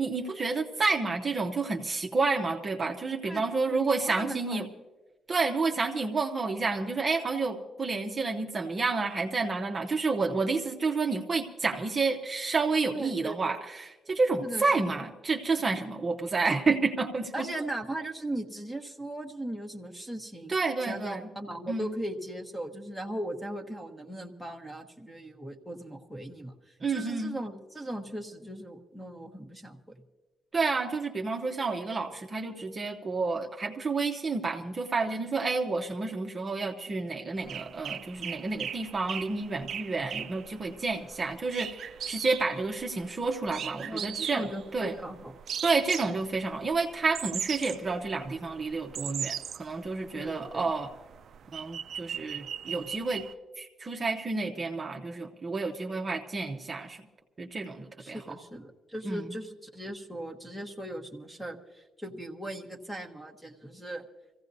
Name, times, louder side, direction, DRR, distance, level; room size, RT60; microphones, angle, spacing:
voice 1, 0.0-4.7 5.3-17.5 20.5-21.3 21.7-21.9 26.8-27.4 30.5-44.9 45.6-50.9 51.5-53.2 53.6-57.0 57.4-58.4 59.0-59.4, right 3 dB, 25° right, 1 dB, 0.8 m, -30 dB
voice 2, 3.7-4.7 12.9-13.6 14.4-14.6 17.3-20.5 20.9-30.0 43.9-45.3 50.1-50.6 58.0-64.0, right 1 dB, 5° left, 5 dB, 1.1 m, -38 dB
sound 1, 37.4-53.3, right 8 dB, 50° right, 0.4 m, -39 dB
26.5 x 15.5 x 2.7 m, 1.2 s
cardioid pair, 170°, 0 cm